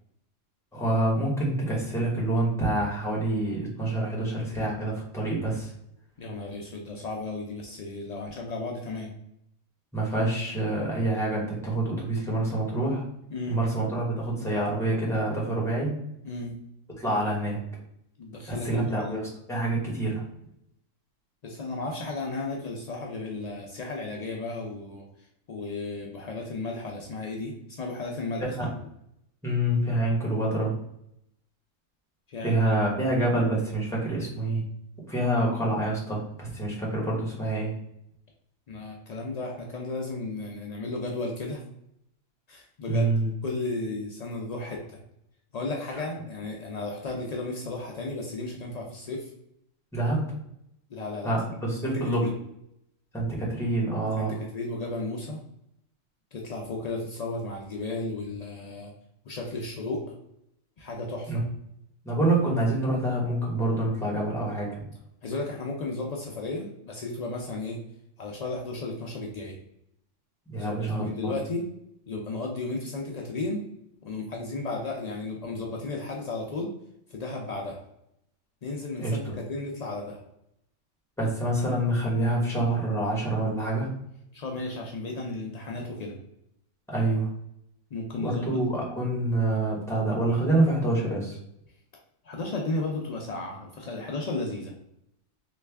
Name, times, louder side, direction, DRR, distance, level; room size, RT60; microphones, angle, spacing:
voice 1, 0.7-5.7 9.9-13.0 13.5-15.9 17.0-17.6 18.5-19.2 19.5-20.2 28.6-28.7 29.4-30.7 32.4-34.6 35.1-37.7 42.9-43.3 49.9-50.2 51.2-52.3 53.1-54.4 61.3-61.4 62.0-64.8 70.5-71.3 79.0-79.2 81.2-83.9 86.9-87.3 88.2-91.4, right 2 dB, ahead, -4 dB, 1.0 m, -26 dB
voice 2, 6.2-9.1 13.3-13.6 16.2-16.5 18.2-19.3 21.4-25.0 25.5-28.6 32.3-32.7 38.7-41.6 42.5-45.0 45.5-49.3 50.9-51.3 51.8-52.3 54.2-55.4 56.3-58.9 59.2-60.1 60.8-61.4 65.2-67.8 68.2-69.6 70.6-71.7 72.1-73.6 74.0-76.7 77.1-77.8 78.6-80.2 84.3-86.2 87.9-88.5 92.2-94.7, left 2 dB, 80° left, 0 dB, 0.3 m, -34 dB
3.2 x 2.4 x 3.4 m, 0.77 s
omnidirectional pair, 1.3 m